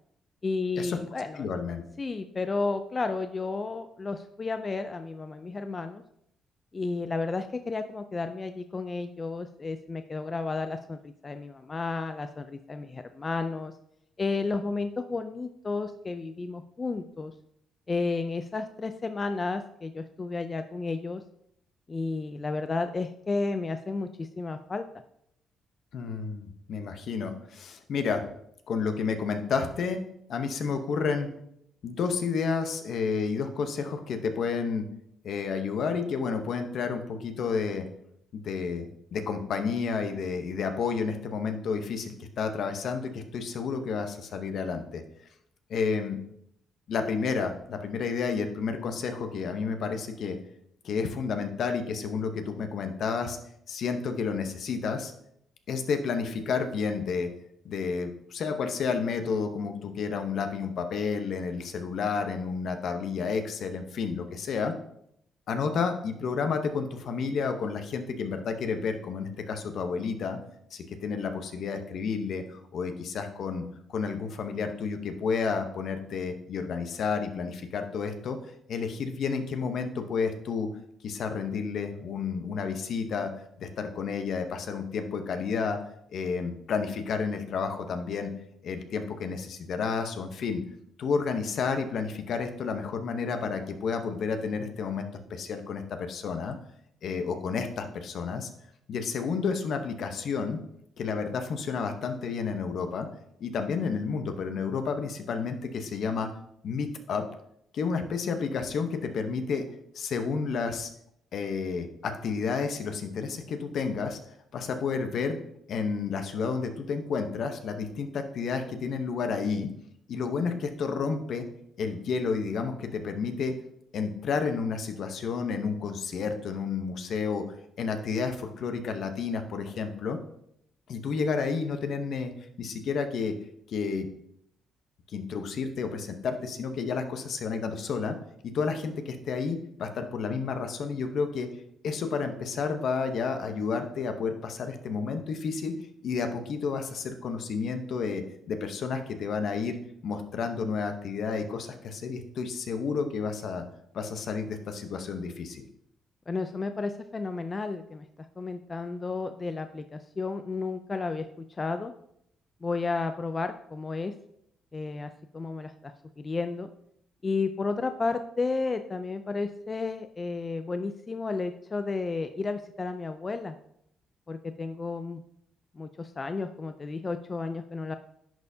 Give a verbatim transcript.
Eso Y pasa bueno, igualmente. sí, pero claro, yo los fui a ver a mi mamá y mis hermanos, y la verdad es que quería como quedarme allí con ellos, eh, se me quedó grabada la sonrisa de mi mamá, la sonrisa de mis hermanos, eh, los momentos bonitos que vivimos juntos en esas tres semanas que yo estuve allá con ellos, y la verdad es que me hacen muchísima falta. Mm, me imagino. Mira, con lo que me comentaste, a mí se me ocurren dos ideas eh, y dos consejos que te pueden eh, ayudar y que, bueno, pueden traer un poquito de, de- de compañía y de, y de apoyo en este momento difícil que estás atravesando y que estoy seguro que vas a salir adelante. Eh, la primera, la primera idea y el primer consejo que a mí me parece que, que es fundamental y que según lo que tú me comentabas, siento que lo necesitas es de planificar bien, de, de sea cual sea el método, como tú quieras, un lápiz y un papel, en el celular, en una tablilla Excel, en fin, lo que sea. Anota y prográmate con tu familia o con la gente que en verdad quieres ver, como en este caso tu abuelita, si es que tienes la posibilidad de escribirle, o de quizás con, con algún familiar tuyo que pueda ponerte y organizar y planificar todo esto, elegir bien en qué momento puedes tú quizás rendirle un- una visita, de estar con ella, de pasar un tiempo de calidad, eh, planificar en el trabajo también el tiempo que necesitarás, o en fin, tú organizar y planificar esto la mejor manera para que puedas volver a tener este momento especial con esta persona eh, o con estas personas. Y el segundo es una aplicación que la verdad funciona bastante bien en Europa y también en el mundo, pero en Europa principalmente, que se llama Meetup, que es una especie de aplicación que te permite, según las eh, actividades y los intereses que tú tengas, vas a poder ver en la ciudad donde tú te encuentras las distintas actividades que tienen lugar ahí. Y lo bueno es que esto rompe el hielo y digamos que te permite entrar en una situación, en un concierto, en un museo, en actividades folclóricas latinas, por ejemplo, y tú llegar ahí y no tener ni, ni siquiera que, que que introducirte o presentarte, sino que ya las cosas se van a ir dando solas y toda la gente que esté ahí va a estar por la misma razón y yo creo que eso para empezar va ya a ayudarte a poder pasar este momento difícil y de a poquito vas a hacer conocimiento de, de personas que te van a ir mostrando nuevas actividades y cosas que hacer y estoy seguro que vas a, vas a salir de esta situación difícil. Bueno, eso me parece fenomenal que me estás comentando de la aplicación, nunca la había escuchado. Voy a probar cómo es, eh, así como me la estás sugiriendo. Y por otra parte, también me parece eh, buenísimo el hecho de ir a visitar a mi abuela, porque tengo mu- muchos años, como te dije, ocho años que no la veo.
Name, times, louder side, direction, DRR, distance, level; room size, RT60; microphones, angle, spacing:
voice 1, 0.4-1.5 2.0-6.0 6.7-13.7 14.2-17.3 17.9-21.2 21.9-24.8 156.3-158.0 158.4-161.9 162.6-164.1 164.7-166.7 167.2-173.6 174.3-175.2 175.7-178.0, left 3 dB, 30° left, 8 dB, 0.4 m, -32 dB
voice 2, 1.4-1.8 25.9-28.2 28.7-30.0 30.3-31.3 31.8-34.9 35.2-37.9 38.3-45.0 45.7-46.2 46.9-50.4 50.8-53.4 53.7-55.1 55.7-57.3 57.6-64.7 65.5-70.4 70.7-78.4 78.7-80.7 81.0-83.3 83.6-85.8 86.1-88.3 88.6-90.6 91.0-96.6 97.0-98.5 98.9-100.6 101.0-103.1 103.4-106.3 106.6-107.2 107.7-109.7 109.9-110.9 111.3-114.2 114.5-115.4 115.7-119.7 120.1-121.5 121.8-123.5 123.9-127.4 127.8-130.2 130.9-132.3 132.6-133.4 133.7-134.1 135.1-138.1 138.4-141.5 141.8-145.8 146.0-149.8 150.0-153.6 153.9-155.6, left 5 dB, 65° left, 7 dB, 0.8 m, -31 dB
10.5 x 4.3 x 2.7 m, 0.73 s
cardioid pair, 90°, 0 cm